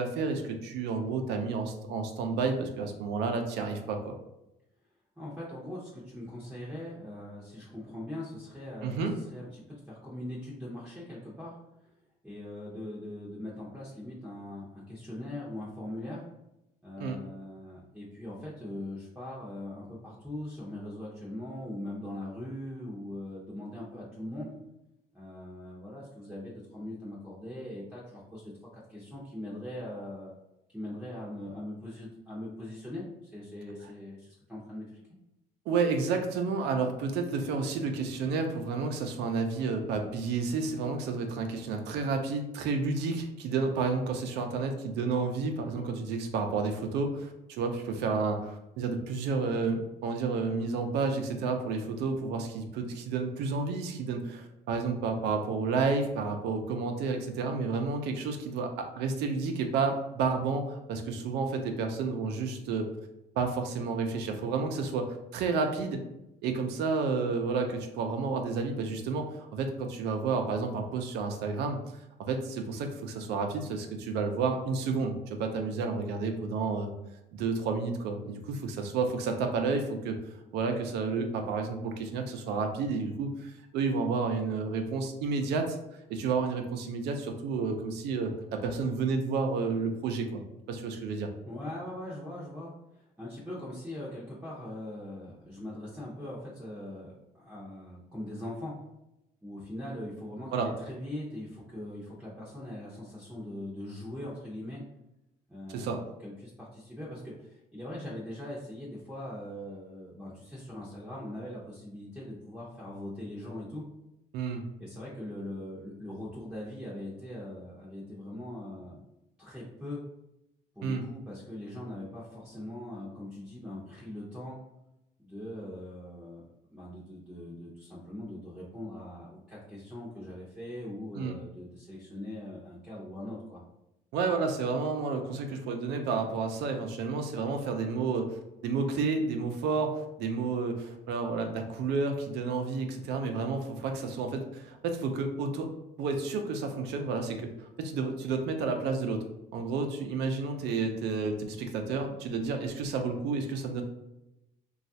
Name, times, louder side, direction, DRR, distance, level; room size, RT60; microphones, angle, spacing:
voice 1, 0.0-4.1 8.8-9.1 17.0-17.2 35.7-62.9 63.4-66.0 66.4-71.8 72.2-76.9 77.3-80.2 80.5-85.8 86.1-90.4 90.7-91.3 100.5-100.7 105.7-106.0 114.3-114.6 120.8-121.0 131.2-131.4 134.1-145.7 146.0-149.2 149.5-153.8, right 4 dB, 80° right, 4 dB, 0.5 m, -31 dB
voice 2, 5.2-11.6 12.2-16.2 16.8-24.6 25.1-30.3 30.7-35.0 91.4-98.7 99.4-104.8 105.5-113.8 114.8-119.0 119.4-120.0 120.7-124.6 125.2-133.6, left 1 dB, 5° right, -6 dB, 0.7 m, -41 dB
3.1 x 2.3 x 2.7 m, 0.89 s
cardioid pair, 110°, 17 cm